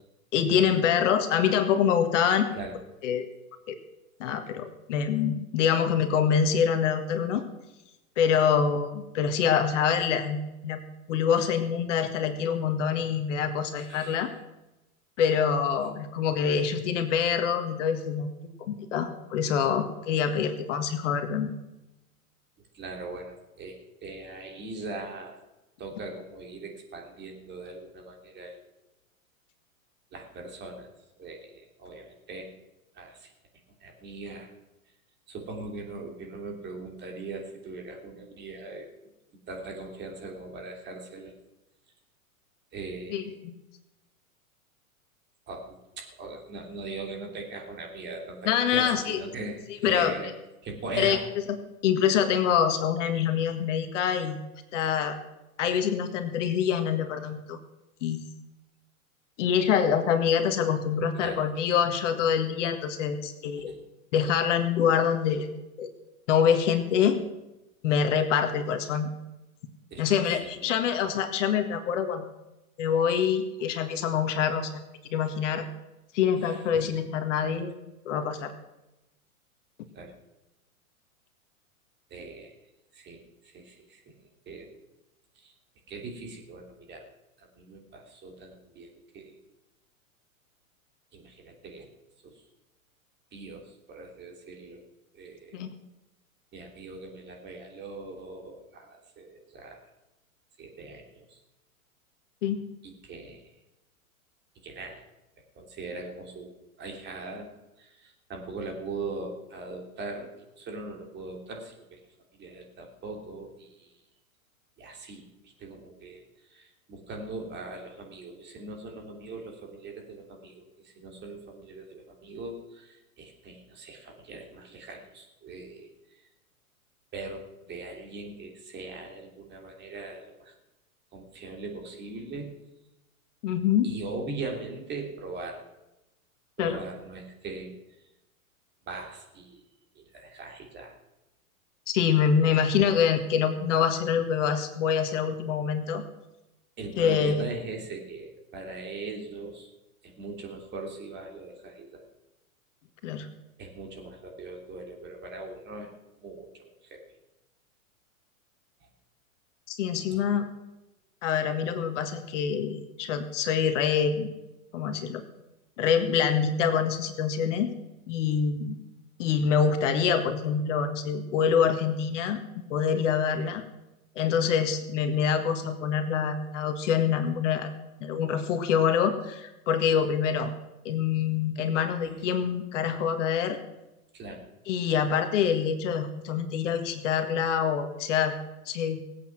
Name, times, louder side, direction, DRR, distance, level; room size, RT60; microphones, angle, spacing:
voice 1, 0.3-2.5 3.0-3.3 3.7-3.8 4.2-7.4 8.2-10.8 11.1-14.3 15.2-18.3 18.6-21.5 43.1-43.5 48.5-49.2 49.8-50.1 51.0-51.2 51.8-55.2 55.6-57.6 58.0-58.2 59.4-63.7 64.1-65.5 65.8-65.9 66.3-67.2 67.8-69.1 70.0-72.3 72.8-74.8 75.1-75.6 76.1-77.7 78.1-78.5 95.5-95.7 102.4-102.6 133.4-133.9 136.6-136.8 141.9-146.0 147.0-147.4 153.0-153.3 159.7-160.5 161.2-164.3 164.7-165.2 165.8-167.7 168.1-168.8 169.2-172.4 172.7-173.6 174.2-177.7 178.0-180.5 180.9-183.6 184.7-188.3 188.7-189.0, left 7 dB, 60° left, 7 dB, 1.8 m, -25 dB
voice 2, 13.8-14.2 22.7-25.4 25.8-28.7 30.1-30.9 31.2-32.5 32.9-33.3 33.8-34.5 35.3-38.9 39.5-41.3 42.7-43.3 45.5-50.3 50.6-51.2 61.2-61.4 63.6-63.8 69.9-70.0 70.4-70.8 76.4-76.9 77.3-77.5 79.9-80.1 82.1-82.5 82.9-84.7 85.3-85.5 85.9-87.0 87.4-89.4 91.1-91.9 92.2-92.4 93.3-94.8 95.1-95.6 96.5-99.9 100.6-101.4 102.8-103.4 104.6-105.0 105.5-106.5 106.8-107.5 107.8-112.0 112.4-114.0 114.8-115.3 115.6-116.2 116.5-125.9 127.1-130.5 131.1-132.5 133.8-135.6 136.6-137.7 138.9-139.6 139.9-140.9 142.4-142.6 146.8-149.7 150.0-152.0 153.6-155.9 156.2-157.1 158.8-158.9 160.1-160.2 182.0-182.2 184.1-184.4, right 3 dB, 25° right, 2 dB, 3.1 m, -40 dB
19.5 x 8.5 x 6.0 m, 0.98 s
hypercardioid pair, 120°, 43 cm